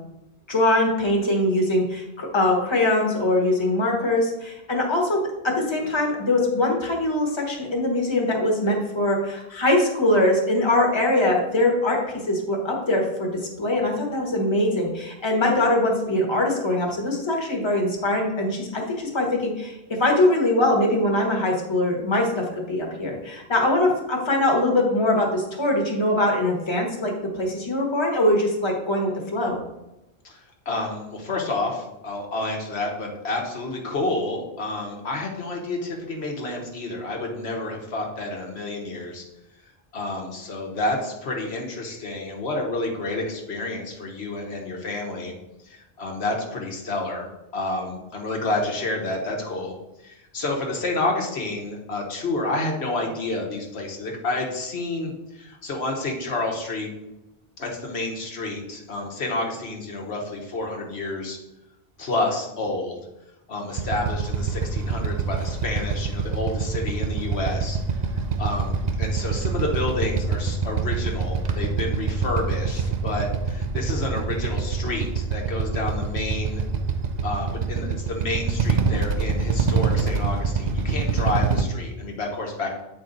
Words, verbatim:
drawing, painting, using uh, crayons or using markers. And also at the same time, there was one tiny little section in the museum that was meant for high schoolers in our area. Their art pieces were up there for display, and I thought that was amazing. And my daughter wants to be an artist growing up, so this is actually very inspiring. And she's, I think she's probably thinking, if I do really well, maybe when I'm a high schooler, my stuff could be up here. Now, I want to find out a little bit more about this tour. Did you know about in advance, like the places you were going, or were you just like going with the flow? Um, well, first off, I'll, I'll answer that, but absolutely cool. Um, I had no idea Tiffany made lamps either. I would never have thought that in a million years. Um, so that's pretty interesting, and what a really great experience for you and, and your family. Um, that's pretty stellar. Um, I'm really glad you shared that. That's cool. So for the Saint Augustine uh, tour, I had no idea of these places. Like, I had seen, so on Saint Charles Street, that's the main street. Um, Saint Augustine's, you know, roughly four hundred years plus old, um, established in the sixteen hundreds by the Spanish, you know, the oldest city in the U S Um, and so some of the buildings are original. They've been refurbished, but this is an original street that goes down the main, uh, it's the main street there in historic Saint Augustine. You can't drive the street. I mean, of course, back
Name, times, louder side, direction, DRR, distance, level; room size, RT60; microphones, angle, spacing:
voice 1, 0.5-12.0 12.2-13.3 13.6-19.7 20.0-29.6, left 1 dB, 25° left, 0 dB, 1.3 m, -22 dB
voice 2, 30.6-39.2 39.9-45.3 45.6-49.8 50.0-56.9 57.6-61.4 62.0-63.0 63.5-67.8 68.4-76.6 77.2-82.8, left 2 dB, 80° left, 1 dB, 1.4 m, -29 dB
Motorcycle / Idling, 63.7-81.6, right 5 dB, 50° right, 0.6 m, -25 dB
8.5 x 4.7 x 3.9 m, 0.93 s
omnidirectional pair, 1.1 m